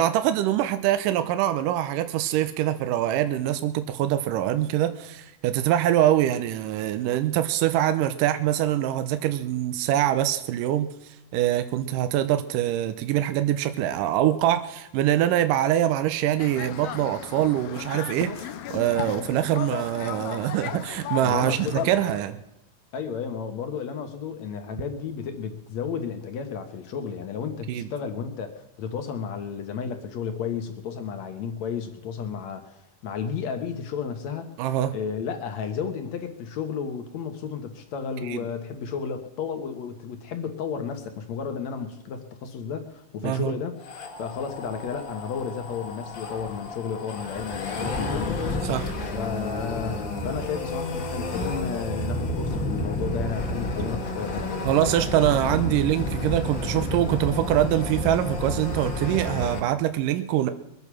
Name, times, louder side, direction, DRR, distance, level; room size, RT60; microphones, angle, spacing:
voice 1, 0.0-22.4 27.7-27.9 34.6-34.9 38.2-38.4 43.2-43.5 48.6-48.9 54.6-60.5, right 12 dB, 80° right, 9 dB, 2.1 m, -24 dB
sound 1, 16.4-22.2, left 11 dB, 80° left, 2.6 m, -35 dB
voice 2, 21.2-22.0 22.9-34.5 34.9-43.9 44.2-48.6 49.1-54.7, left 6 dB, 60° left, 7 dB, 2.1 m, -33 dB
sound 2, 43.8-59.6, left 2 dB, 40° left, 1.9 m, -30 dB
22.0 x 8.3 x 6.1 m, 0.86 s
omnidirectional pair, 4.2 m